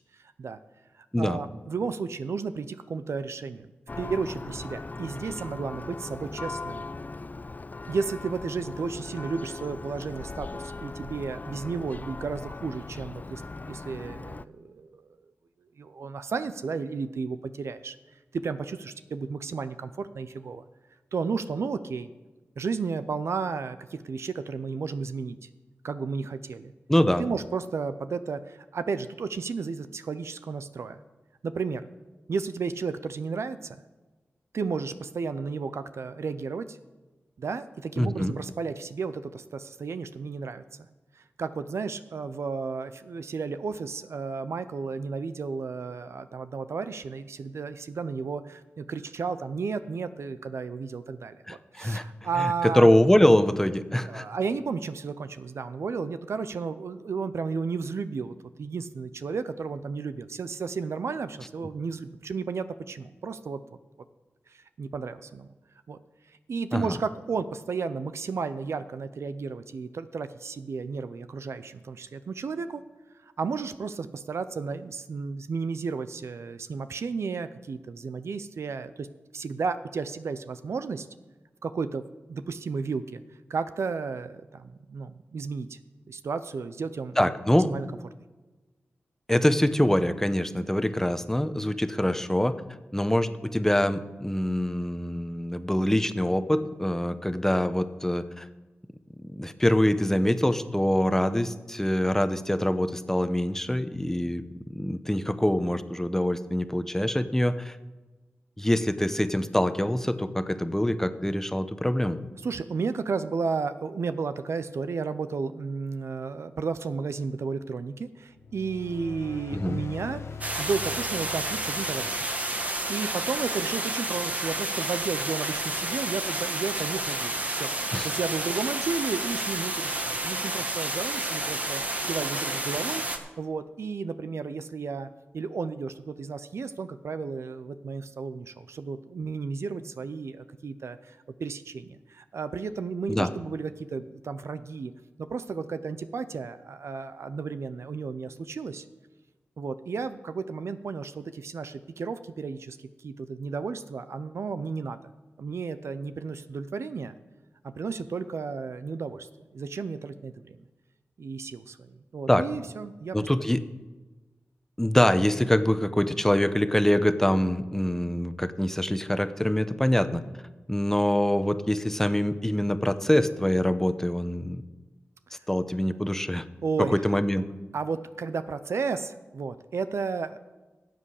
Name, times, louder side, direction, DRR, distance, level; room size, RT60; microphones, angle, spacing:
voice 1, 1.0-3.7 4.0-6.8 7.9-15.1 15.8-18.0 18.3-20.6 21.1-22.1 22.6-25.4 25.8-26.7 27.2-31.0 31.4-31.9 32.3-33.8 34.5-36.8 37.4-40.6 41.2-52.9 54.0-63.6 64.5-65.5 65.9-66.0 66.5-72.8 73.4-79.1 79.3-81.1 81.6-83.2 83.5-85.8 86.1-87.3 87.7-87.9 112.4-120.2 120.6-122.3 122.9-127.7 128.0-133.0 133.4-135.1 135.3-144.9 145.2-148.8 149.6-155.0 155.4-157.1 157.6-159.3 159.5-160.6 161.2-163.2 176.6-177.0 177.7-180.4, right 5 dB, 75° right, 12 dB, 0.6 m, -33 dB
Church bell, 3.9-14.4, left 3 dB, 35° left, 0.4 m, -39 dB
voice 2, 26.9-27.3 38.0-38.3 51.5-52.0 52.4-54.3 66.7-66.9 87.2-87.7 89.3-92.5 92.9-98.5 99.2-104.4 104.7-107.8 108.6-112.2 119.5-119.8 127.9-128.1 143.1-143.3 162.3-162.4 163.1-163.6 164.8-170.2 170.7-174.6 175.5-176.4 176.8-177.5, left 1 dB, 10° left, 11 dB, 0.9 m, -24 dB
sound 1, 118.3-123.0, left 6 dB, 75° left, 1.0 m, -42 dB
sound 2, 120.4-133.2, right 1 dB, 30° right, 1.6 m, -30 dB
13.0 x 7.7 x 6.5 m, 1.2 s
cardioid pair, 40°, 5 cm